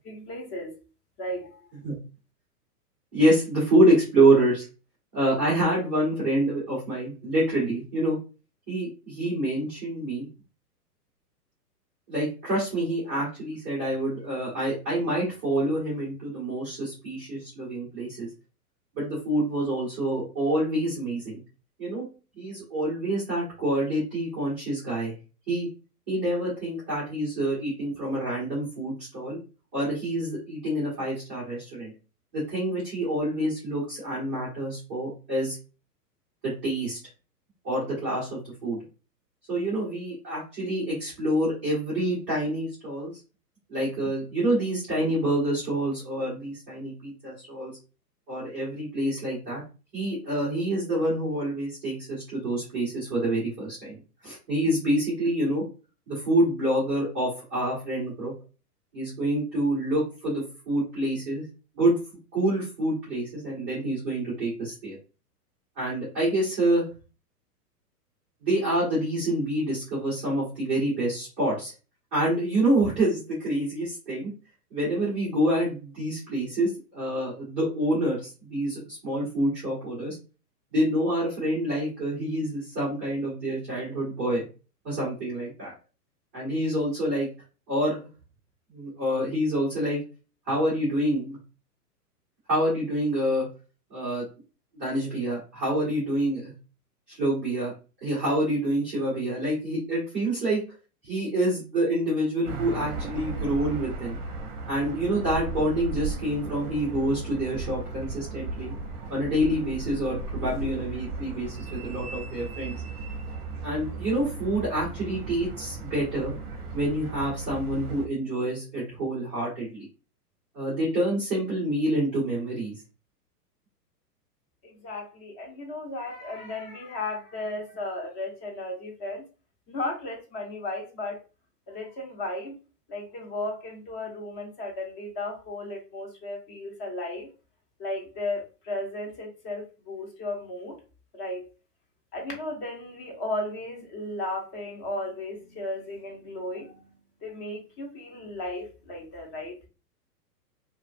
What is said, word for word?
Yes, the food explorers. Uh, I had one friend of mine, literally, you know, he he mentioned me, like, trust me, he actually said I would, uh, I I might follow him into the most suspicious looking places, but the food was also always amazing. You know, he's always that quality conscious guy. He he never think that he's uh, eating from a random food stall or he's eating in a five star restaurant. The thing which he always looks and matters for is the taste or the class of the food. So you know, we actually explore every tiny stalls, like, uh, you know, these tiny burger stalls or these tiny pizza stalls or every place like that. He uh, he is the one who always takes us to those places for the very first time. He is basically, you know, the food blogger of our friend group. He's going to look for the food places, good f- cool food places, and then he's going to take us there. And I guess uh, they are the reason we discover some of the very best spots. And you know what is the craziest thing? Whenever we go at these places, uh, the owners, these small food shop owners, they know our friend like uh, he is some kind of their childhood boy or something like that. And he is also like, or, or he's also like, how are you doing? How are you doing, uh, uh, Danish Bhaiya? How are you doing, Shlok Bhaiya? He- How are you doing, Shiva Bhaiya? Like, he, it feels like he is the individual who actually grown within. And you know, that bonding just came from he goes to their shop consistently on a daily basis or probably on a weekly basis with a lot of their friends. And you know, food actually tastes better when you have someone who enjoys it wholeheartedly. Uh, they turn simple meal into memories. Exactly. And you know that, and then we have this uh, rich energy friends, not rich money wise, but rich in vibe. Like they walk into a room and suddenly the whole atmosphere feels alive. Like their presence itself boosts your mood, right? And you know, then we always laughing, always cheering and glowing. They make you feel life lighter, right?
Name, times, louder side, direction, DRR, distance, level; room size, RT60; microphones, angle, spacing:
voice 1, 0.0-0.7 1.2-1.6 124.8-129.2 129.7-131.2 131.7-132.6 132.9-137.3 137.8-140.8 141.1-141.4 142.1-146.9 147.2-149.6, left 1 dB, 30° left, 1 dB, 0.8 m, -35 dB
voice 2, 3.1-4.6 5.1-8.2 8.7-10.3 12.1-18.3 18.9-21.4 21.8-22.1 22.4-25.1 25.5-25.7 26.1-29.4 29.7-31.9 32.3-35.6 36.4-37.0 37.6-38.8 39.5-43.1 43.7-47.7 48.3-49.6 49.9-55.6 56.1-58.3 58.9-61.4 61.7-62.0 62.3-65.0 65.8-66.8 68.4-71.7 72.1-74.3 74.7-80.2 80.7-84.4 84.8-85.7 86.3-87.3 87.7-88.1 88.7-90.0 90.5-91.4 92.5-93.4 93.9-94.2 94.7-96.5 97.1-97.7 98.0-100.6 101.0-104.2 104.7-108.7 109.1-112.8 113.6-116.3 116.7-119.9 120.5-122.7, right 1 dB, 10° right, -12 dB, 0.3 m, -27 dB
sound 1, 102.5-118.1, right 3 dB, 40° right, 0.6 m, -36 dB
2.5 x 2.4 x 2.5 m, 0.34 s
hypercardioid pair, 125°, 48 cm